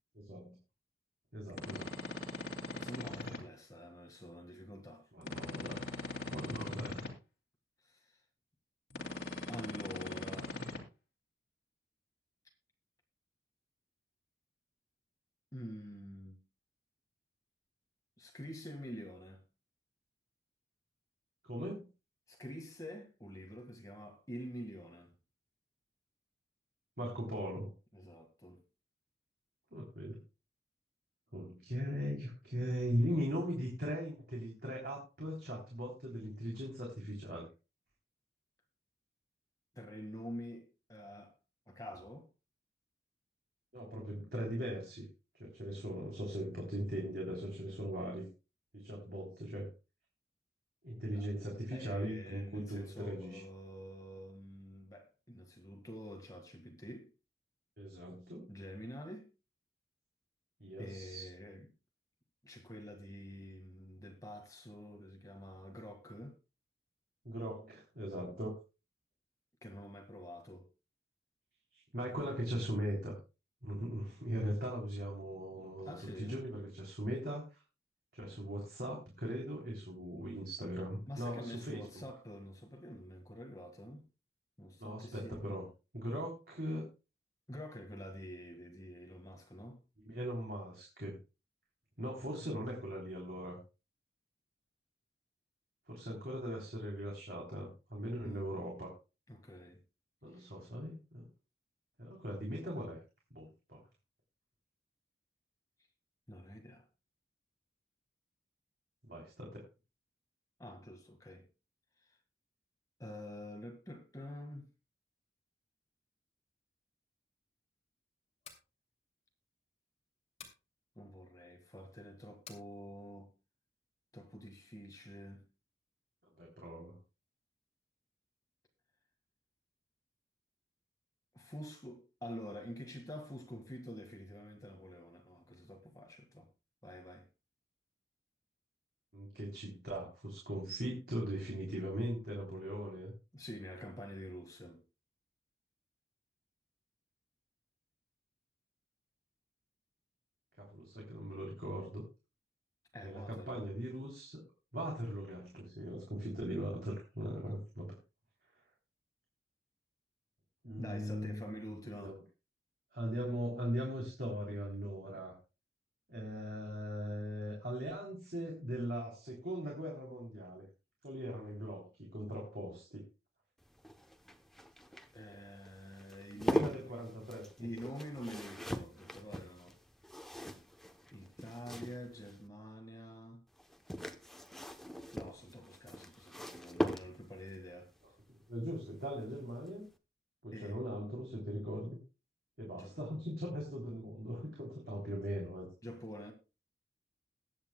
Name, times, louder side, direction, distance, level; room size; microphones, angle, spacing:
voice 1, 0.2-0.6 1.3-1.9 5.1-5.9 6.3-7.0 21.4-21.8 27.0-27.7 29.7-30.2 31.3-37.5 43.7-45.1 45.4-48.3 48.7-49.7 50.8-53.4 57.8-58.5 60.6-61.3 67.3-68.5 71.9-73.2 73.6-77.4 78.1-81.8 84.8-85.7 85.9-86.9 90.0-91.1 92.0-93.6 95.9-98.9 100.2-101.3 102.0-103.0 103.3-103.8 109.1-109.6 126.4-127.0 139.1-143.1 150.6-152.0 153.0-154.4 154.7-158.0 160.6-161.4 162.0-162.1 162.9-165.4 166.1-170.6 171.0-173.0 176.5-177.7 188.5-189.9 190.4-192.0 192.6-195.7, equal, 60° right, 3.4 m, -40 dB
sound 1, 1.5-3.4 5.2-7.1 8.9-10.8, left 2 dB, 75° left, 2.7 m, -41 dB
voice 2, 2.7-5.3 7.8-8.1 9.5-10.6 15.5-16.4 18.2-19.4 22.3-25.2 27.9-28.6 39.7-41.3 41.7-42.3 51.1-51.3 51.7-57.1 58.5-59.3 60.8-61.7 62.4-66.4 69.6-70.7 75.8-76.5 81.1-84.0 84.6-85.4 87.5-89.8 98.2-98.5 99.3-99.8 100.3-100.5 106.3-106.8 110.6-111.5 113.0-114.7 121.0-123.3 124.1-125.4 131.3-136.5 136.8-137.3 143.3-144.8 152.9-153.7 157.5-157.6 160.8-162.2 175.1-176.8 177.6-179.8 181.1-183.4 185.1-187.9 190.5-190.8 192.7-193.0 195.8-196.3, equal, 20° left, 1.8 m, -48 dB
sound 2, 118.2-118.7 120.4-120.6 122.4-122.7, left 6 dB, 35° left, 2.7 m, -52 dB
sound 3, 173.6-182.4 183.6-187.5 189.1-189.4 189.7-189.8, equal, ahead, 0.8 m, -41 dB
21.0 x 8.9 x 2.3 m
head